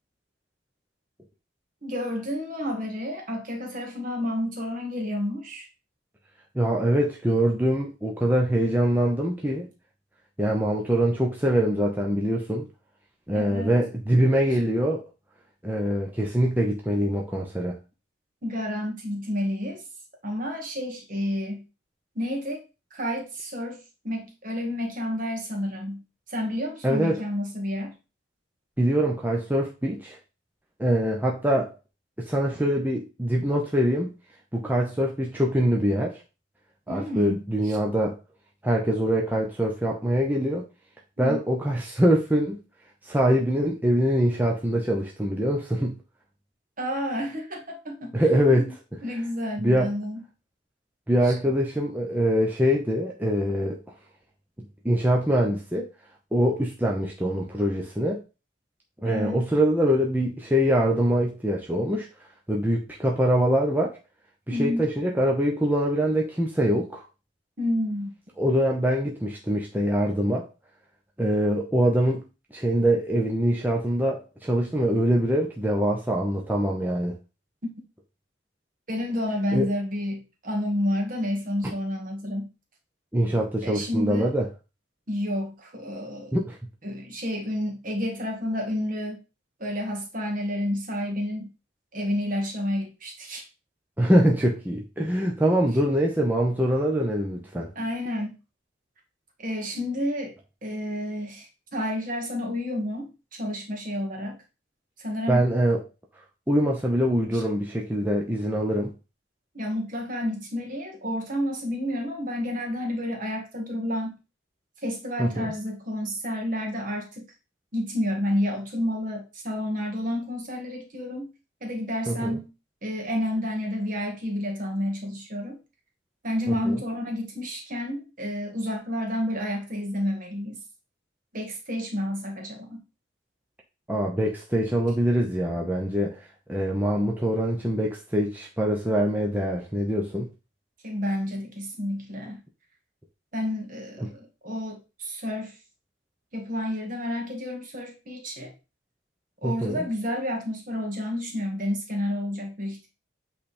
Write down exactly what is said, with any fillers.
Gördün mü haberi? Akyaka tarafına Mahmut Orhan geliyormuş. Ya evet gördüm. O kadar heyecanlandım ki. Yani Mahmut Orhan'ı çok severim zaten biliyorsun. Ee, Evet, Ve dibime geliyor. Ee, kesinlikle gitmeliyim o konsere. garanti gitmeliyiz. Ama şey, e, neydi? Kitesurf, mek öyle bir mekandaydı sanırım. Sen biliyor musun o Evet evet mekan nasıl bir yer? biliyorum Kitesurf Beach. Ee, hatta sana şöyle bir dipnot vereyim. Bu Kitesurf Beach çok ünlü bir yer. Artık böyle Hmm. dünyada herkes oraya kitesurf yapmaya geliyor. Ben o kitesurf'ün sahibinin evinin inşaatında çalıştım biliyor musun? Aa, Evet. ne güzel Bir, bir yandan. bir arkadaşım e, şeydi e, inşaat mühendisi. O üstlenmişti onun projesini. E, o Evet. sırada da böyle bir şey yardıma ihtiyaç olmuş. Ve büyük pick-up arabalar var. Bir Hı şey hı. taşınacak arabayı kullanabilen de kimse yok. Hmm. O dönem ben gitmiştim işte yardıma. Ee, o adamın şeyinde evinin inşaatında çalıştım ve öyle bir ev ki devasa anlatamam yani. Benim de ona E, benzer bir anım var da neyse onu sonra anlatırım. inşaatta Ya çalıştım deme şimdi de. yok. Ee, Şey ün, Ege tarafında ünlü böyle hastanelerin sahibinin evini ilaçlamaya gitmiştik. Çok iyi. Tamam dur neyse Mahmut Orhan'a dönelim lütfen. Aynen. Ee, şimdi e, tarihler sana uyuyor mu? Çalışma şey olarak. Ben Sanırım e, uyumasa bile uydururum bir şekilde izin alırım. ya mutlaka gitmeliyiz. Ortam nasıl bilmiyorum ama ben genelde hani böyle ayakta durulan Hı festival hı. tarzı konserlerde artık gitmiyorum. Hani ya oturmalı salonlarda olan konserlere gidiyorum ya da Hı hı. gidersem e, en önden ya da V I P bilet almaya çalışıyorum. Bence Hı Mahmut hı. Orhan'a gitmişken e, uzaklardan böyle ayakta izlememeliyiz. Backstage mi alsak acaba? Aa, backstage alabiliriz ya. Bence e, Mahmut Orhan için backstage parası vermeye değer. Ne diyorsun? Ki bence de kesinlikle. Ben e, o surf yapılan yeri de merak ediyorum, Surf Beach'i. Hı Orada da hı. güzel bir atmosfer olacağını düşünüyorum. Deniz kenarı olacak büyük ihtimalle.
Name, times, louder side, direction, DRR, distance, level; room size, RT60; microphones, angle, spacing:
voice 1, 1.8-5.7 13.3-13.7 18.4-19.8 20.2-21.6 22.2-22.6 22.9-26.0 26.3-28.0 36.9-37.4 37.6-37.8 41.2-41.4 46.8-48.2 48.5-48.7 49.0-50.2 51.2-51.3 59.0-59.4 64.5-64.8 67.6-68.1 78.9-82.5 83.6-84.3 85.1-86.4 86.8-89.2 89.6-91.5 91.9-93.4 97.8-98.3 99.4-100.3 100.6-104.4 105.0-105.5 107.3-107.4 109.5-114.2 114.8-117.3 117.7-121.3 121.6-122.5 122.8-125.6 126.2-130.6 131.3-132.8 140.8-142.4 143.3-145.6 146.3-148.5 149.4-152.9, left 1 dB, 45° right, 1 dB, 1.9 m, -30 dB
voice 2, 6.5-9.7 10.4-12.7 13.3-15.1 15.6-17.8 26.8-27.2 28.8-30.2 30.8-31.7 32.2-34.1 34.5-36.2 36.9-38.2 38.6-40.6 41.2-42.6 43.0-46.0 48.1-48.7 49.6-49.9 51.1-53.8 54.8-55.9 56.3-58.2 59.0-62.1 62.5-64.0 64.5-67.0 68.4-70.5 71.2-72.2 72.5-77.1 79.5-79.7 83.1-84.5 86.3-86.6 94.0-97.7 105.3-105.8 106.5-108.9 115.2-115.5 122.1-122.4 126.5-126.8 133.9-136.2 136.5-140.3 144.0-144.1 149.4-149.8, equal, 10° right, -1 dB, 0.8 m, -24 dB
8.3 x 3.4 x 4.3 m, 0.29 s
head